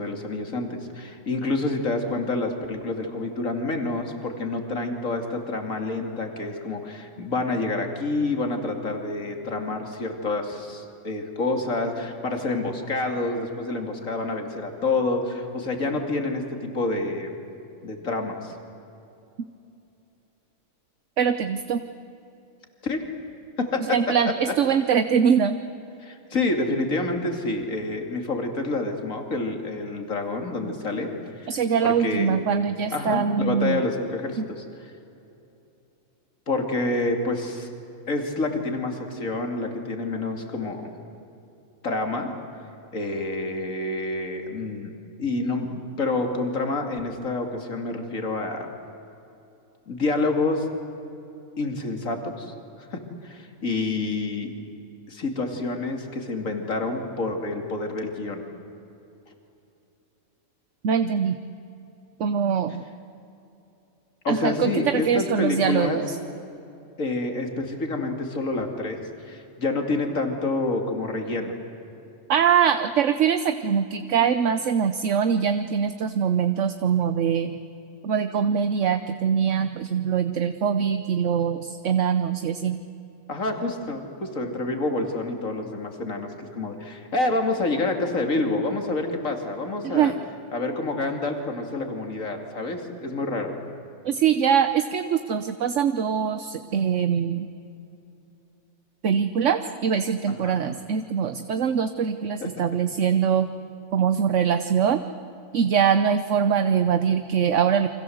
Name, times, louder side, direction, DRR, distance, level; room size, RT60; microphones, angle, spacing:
voice 1, 0.0-17.4 17.8-18.5 22.8-23.1 23.6-24.1 26.0-31.1 31.4-32.5 32.9-34.6 36.5-37.7 38.1-40.9 41.8-42.3 42.9-44.9 45.2-48.7 49.9-50.7 51.6-52.5 52.8-54.5 55.1-58.4 64.2-66.0 67.0-71.5 83.3-90.1 90.5-93.5 100.3-100.6 102.4-102.5, left 2 dB, 75° left, 4 dB, 3.1 m, -28 dB
voice 2, 21.2-21.8 23.8-25.6 31.5-33.8 34.4-34.5 60.8-61.4 62.2-62.8 64.3-66.2 72.3-77.5 78.0-82.8 89.8-90.1 94.0-97.5 99.0-103.5 103.9-105.0 105.5-107.9, right 7 dB, 65° right, 10 dB, 1.2 m, -23 dB
29.0 x 25.5 x 7.9 m, 2.8 s
omnidirectional pair, 1.4 m